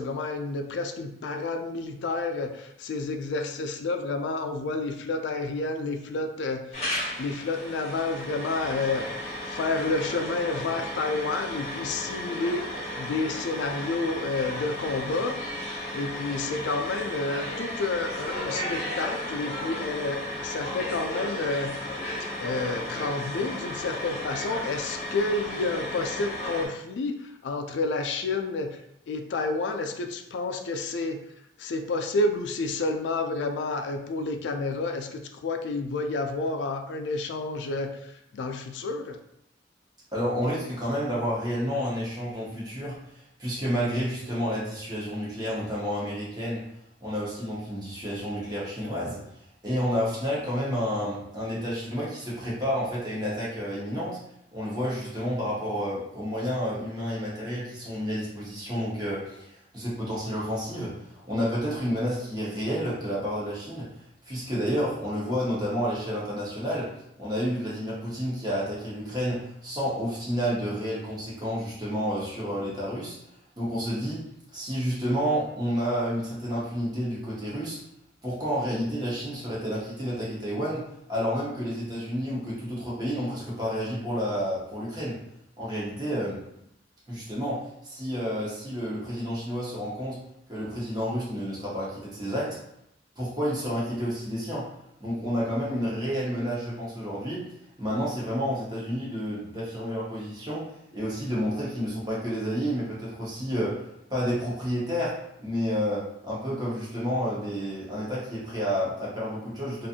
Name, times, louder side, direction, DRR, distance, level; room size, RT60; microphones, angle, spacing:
voice 1, 0.0-15.6 15.9-21.7 22.2-28.8 29.1-31.2 31.6-39.2, left 3 dB, 80° left, 6 dB, 0.3 m, -30 dB
sound 1, 6.7-26.7, left 1 dB, 35° left, 0.7 m, -34 dB
voice 2, 40.1-46.7 47.0-49.2 49.6-54.2 54.5-63.9 64.2-73.2 73.6-74.3 74.5-77.8 78.2-85.2 85.6-86.4 87.1-90.2 90.5-92.6 93.2-94.7 95.0-97.5 97.8-103.8 104.1-109.9, equal, 20° right, -7 dB, 0.9 m, -30 dB
2.6 x 2.4 x 2.6 m, 0.78 s
head